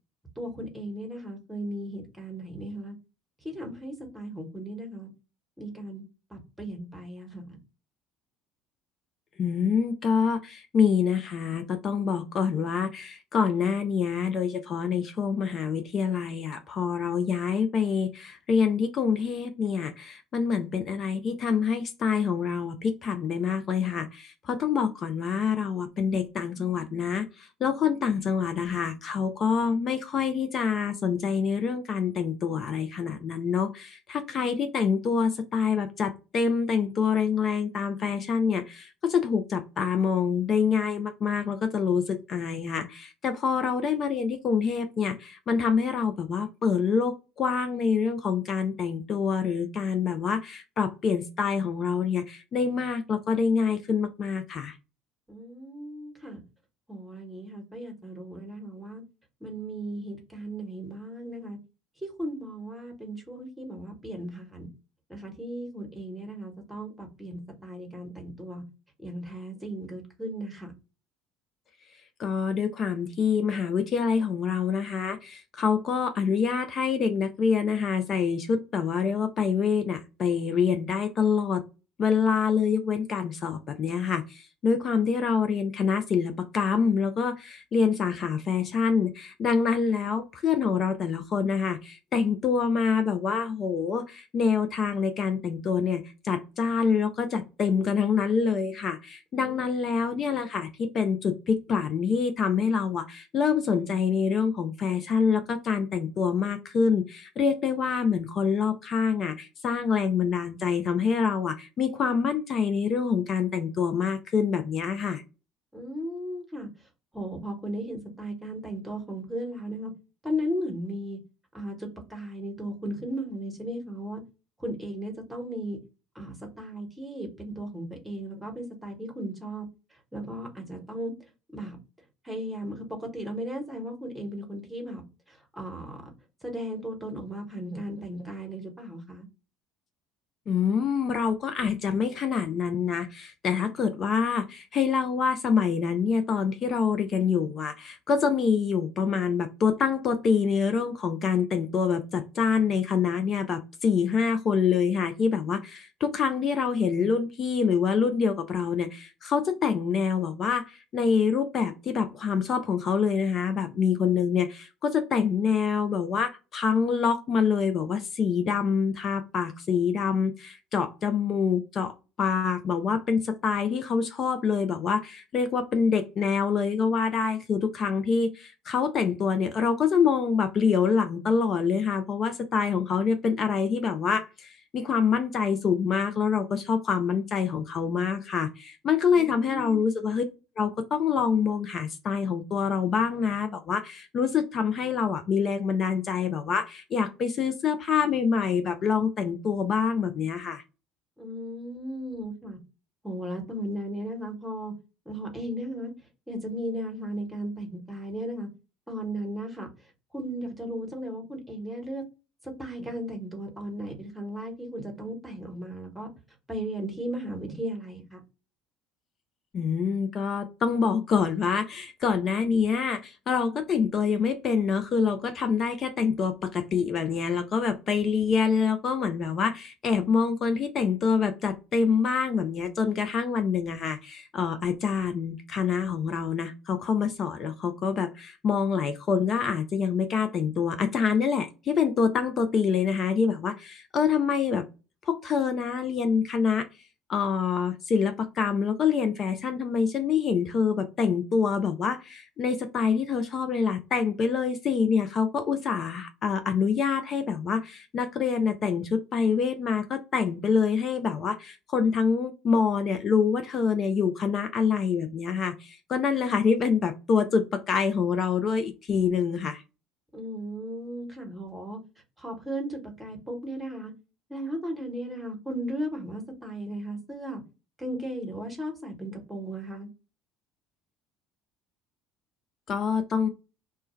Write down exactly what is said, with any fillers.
ตัวคุณเองเนี่ยนะคะเคยมีเหตุการณ์ไหนไหมคะที่ทำให้สไตล์ของคุณเนี่ยนะคะมีการปรับเปลี่ยนไปอะค่ะอืมก็มีนะคะก็ต้องบอกก่อนว่าก่อนหน้าเนี้ยโดยเฉพาะในช่วงมหาวิทยาลัยอะพอเราย้ายไปเรียนที่กรุงเทพเนี่ยมันเหมือนเป็นอะไรที่ทำให้สไตล์ของเราอะพลิกผันไปมากเลยค่ะเพราะต้องบอกก่อนว่าเราอะเป็นเด็กต่างจังหวัดนะแล้วคนต่างจังหวัดอะค่ะเขาก็ไม่ค่อยที่จะสนใจในเรื่องการแต่งตัวอะไรขนาดนั้นเนาะถ้าใครที่แต่งตัวสไตล์แบบจัดเต็มแต่งตัวแรงๆตามแฟชั่นเนี่ย ก็จะถูกจับตามองได้ง่ายมากๆแล้วก็จะรู้สึกอายค่ะแต่พอเราได้มาเรียนที่กรุงเทพเนี่ยมันทำให้เราแบบว่าเปิดโลกกว้างในเรื่องของการแต่งตัวหรือการแบบว่าปรับเปลี่ยนสไตล์ของเราเนี่ยได้มากแล้วก็ได้ง่ายขึ้นมากๆค่ะ อืมค่ะโอ้โฮอย่างงี้ค่ะก็อยากจะรู้แล้วนะคะว่ามันมีเหตุการณ์ไหนบ้างนะคะที่คุณมองว่าเป็นช่วงที่แบบว่าเปลี่ยนผ่านนะคะที่คุณเองเนี่ยนะคะจะต้องปรับเปลี่ยนสไตล์ในการแต่งตัวอย่างแท้จริงเกิดขึ้นน่ะค่ะก็ด้วยความที่มหาวิทยาลัยของเรานะคะเขาก็อนุญาตให้เด็กนักเรียนนะคะใส่ชุดแบบว่าเรียกว่าไปเวทน่ะไปเรียนได้ตลอดเวลาเลยยกเว้นการสอบแบบเนี้ยค่ะด้วยความที่เราเรียนคณะศิลปกรรมแล้วก็เรียนสาขาแฟชั่นดังนั้นแล้วเพื่อนของเราแต่ละคนน่ะค่ะแต่งตัวมาแบบว่าโอ้โฮแนวทางในการแต่งตัวเนี่ยจัดจ้านแล้วก็จัดเต็มกันทั้งนั้นเลยค่ะ ดังนั้นแล้วเนี่ยแหละค่ะที่เป็นจุดพลิกผันที่ทำให้เราอะเริ่มสนใจในเรื่องของแฟชั่นแล้วก็การแต่งตัวมากขึ้นเรียกได้ว่าเหมือนคนรอบข้างอะสร้างแรงบันดาลใจทำให้เราอะมีความมั่นใจในเรื่องของการแต่งตัวมากขึ้นแบบเนี้ยค่ะ อืมค่ะโอ้โฮพอคุณได้เห็นสไตล์การแต่งตัวของเพื่อนแล้วนะคะตอนนั้นเหมือนมีอ่าจุดประกายในตัวคุณขึ้นมาเลยใช่ไหมคะว่าคุณเองเนี่ยจะต้องมีอ่าสไตล์ที่เป็นตัวของตัวเองแล้วก็เป็นสไตล์ที่คุณชอบแล้วก็อาจจะต้องแบบพยายามคือปกติเราไม่แน่ใจว่าคุณเองเป็นคนที่แบบเอ่อแสดงตัวตนออกมาผ่านการแต่งกายเลยหรือเปล่าคะอืมเราก็อาจจะไม่ขนาดนั้นนะแต่ถ้าเกิดว่าให้เล่าว่าสมัยนั้นเนี่ยตอนที่เราเรียนอยู่อะก็จะมีอยู่ประมาณแบบตัวตั้งตัวตีในเรื่องของการแต่งตัวแบบจัดจ้านในคณะเนี่ยแบบสี่ถึงห้าคนเลยค่ะที่แบบว่าทุกครั้งที่เราเห็นรุ่นพี่หรือว่ารุ่นเดียวกับเราเนี่ยเขาจะแต่งแนวแบบว่าในรูปแบบที่แบบความชอบของเขาเลยนะคะแบบมีคนหนึ่งเนี่ย ก็จะแต่งแนวแบบว่าพังล็อกมาเลยแบบว่าสีดำทาปากสีดำเจาะจมูกเจาะปากแบบว่าเป็นสไตล์ที่เขาชอบเลยแบบว่าเรียกว่าเป็นเด็กแนวเลยก็ว่าได้คือทุกครั้งที่เขาแต่งตัวเนี่ยเราก็จะมองแบบเหลียวหลังตลอดเลยค่ะเพราะว่าสไตล์ของเขาเนี่ยเป็นอะไรที่แบบว่ามีความมั่นใจสูงมากแล้วเราก็ชอบความมั่นใจของเขามากค่ะ มันก็เลยทำให้เรารู้สึกว่าเฮ้ยเราก็ต้องลองมองหาสไตล์ของตัวเราบ้างนะแบบว่ารู้สึกทำให้เราอะมีแรงบันดาลใจแบบว่าอยากไปซื้อเสื้อผ้าใหม่ๆแบบลองแต่งตัวบ้างแบบเนี้ยค่ะ อืมค่ะโอ้โฮแล้วตอนนั้นเนี่ยนะคะพอเราเองนะคะอยากจะมีแนวทางในการแต่งกายเนี่ยนะคะตอนนั้นน่ะค่ะคุณอยากจะรู้จังเลยว่าคุณเองเนี่ยเลือกสไตล์การแต่งตัวตอนไหนเป็นครั้งแรกที่คุณจะต้องแต่งออกมาแล้วก็ไปเรียนที่มหาวิทยาลัยคะอืมก็ต้องบอกก่อนว่าก่อนหน้าเนี้ยเราก็แต่งตัวยังไม่เป็นเนาะคือเราก็ทำได้แค่แต่งตัวปกติแบบเนี้ยแล้วก็แบบไปเรียนแล้วก็เหมือนแบบว่าแอบมองคนที่แต่งตัวแบบจัดเต็มบ้างแบบเนี้ยจนกระทั่งวันหนึ่งอะค่ะเอ่ออาจารย์คณะของเรานะเขาเข้ามาสอนแล้วเขาก็แบบมองหลายคนก็อาจจะยังไม่กล้าแต่งตัวอาจารย์เนี่ยแหละที่เป็นตัวตั้งตัวตีเลยนะคะที่แบบว่าเออทำไมแบบพวกเธอนะเรียนคณะ เอ่อศิลปกรรมแล้วก็เรียนแฟชั่นทำไมฉันไม่เห็นเธอแบบแต่งตัวแบบว่าในสไตล์ที่เธอชอบเลยล่ะแต่งไปเลยสิเนี่ยเขาก็อุตส่าห์เอ่ออนุญาตให้แบบว่านักเรียนน่ะแต่งชุดไปเวทมาก็แต่งไปเลยให้แบบว่าคนทั้งมอเนี่ยรู้ว่าเธอเนี่ยอยู่คณะอะไรแบบเนี้ยค่ะก็นั่นแหละค่ะที่เป็นแบบตัวจุดประกายของเราด้วยอีกทีหนึ่งค่ะ อืมค่ะอ๋อพอเพื่อนจุดประกายปุ๊บเนี่ยนะคะแล้วตอนนั้นเนี่ยนะคะคุณเลือกแบบว่าสไตล์ยังไงคะเสื้อกางเกงหรือว่าชอบใส่เป็นกระโปรงอะคะก็ต้อง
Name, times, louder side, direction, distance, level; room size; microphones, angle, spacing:
voice 1, 0.4-2.9 3.4-5.1 5.6-6.0 6.3-7.5 34.3-34.5 55.3-56.4 56.9-59.0 59.4-61.6 62.0-64.7 65.1-68.6 69.0-70.7 99.4-99.6 115.7-116.7 117.1-119.9 120.2-121.2 121.5-124.2 124.6-125.8 126.1-129.7 130.1-131.1 131.5-131.8 132.2-135.0 135.6-136.0 136.4-139.3 189.1-189.8 201.2-202.6 203.0-204.7 205.1-205.9 206.3-208.5 208.9-209.7 210.1-212.0 212.4-216.1 216.5-218.2 270.1-271.8 272.2-273.9 274.3-277.4 277.8-279.9, equal, 10° right, 1.1 m, -36 dB
voice 2, 9.4-54.7 72.2-81.6 82.0-115.2 140.5-190.2 190.6-200.6 219.5-244.6 245.1-246.7 247.1-269.6 282.7-283.3, left 6 dB, 45° left, 0.3 m, -26 dB
2.2 x 2.2 x 3.0 m
figure-of-eight pair, 60°, 0 cm